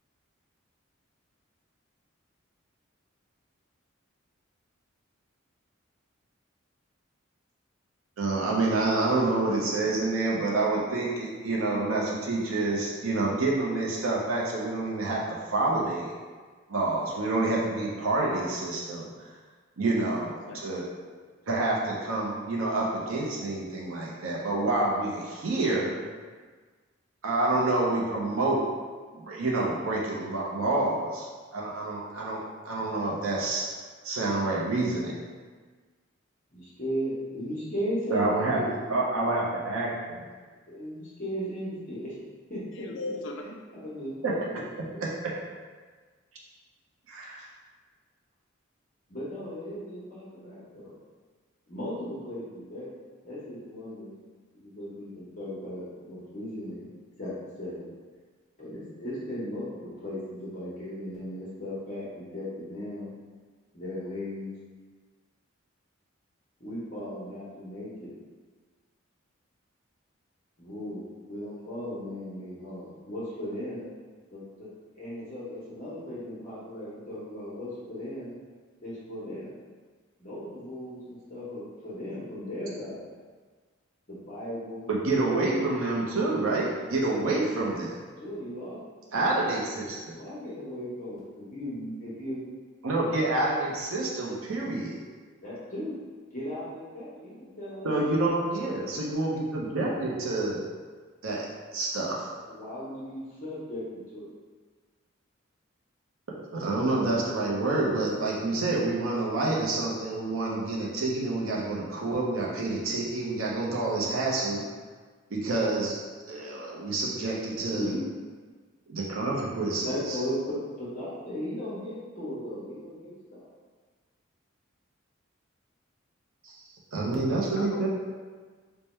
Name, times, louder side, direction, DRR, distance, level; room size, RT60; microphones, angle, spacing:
voice 1, 8.2-16.1 16.7-19.1 19.8-20.8 21.5-26.0 27.2-28.6 29.1-33.7 34.0-35.1 38.1-38.6 38.9-40.2 44.2-44.3 45.0-45.1 47.1-47.4 84.9-87.9 89.1-90.2 92.8-94.9 97.8-100.6 101.2-101.4 101.7-102.3 106.5-114.6 115.3-116.0 116.3-117.9 118.9-120.2 126.4-126.5 126.9-127.9, right 2 dB, 85° right, -4 dB, 0.6 m, -28 dB
voice 2, 36.5-38.8 40.7-42.1 42.5-42.8 43.7-45.1 49.1-50.9 51.7-52.9 53.2-54.1 54.5-56.8 57.2-57.3 57.6-57.9 58.6-63.1 63.7-64.5 66.6-68.2 70.6-73.9 74.3-74.7 74.9-78.3 78.8-79.5 80.2-83.1 84.1-84.9 88.2-88.8 90.0-92.4 95.4-96.0 96.3-98.5 102.5-103.8 104.1-104.3 117.6-118.1 119.6-123.5, equal, 40° left, -9 dB, 0.8 m, -37 dB
voice 3, 42.8-43.5 127.6-127.9, left 2 dB, 60° left, 2 dB, 0.3 m, -37 dB
3.4 x 2.1 x 4.2 m, 1.5 s
head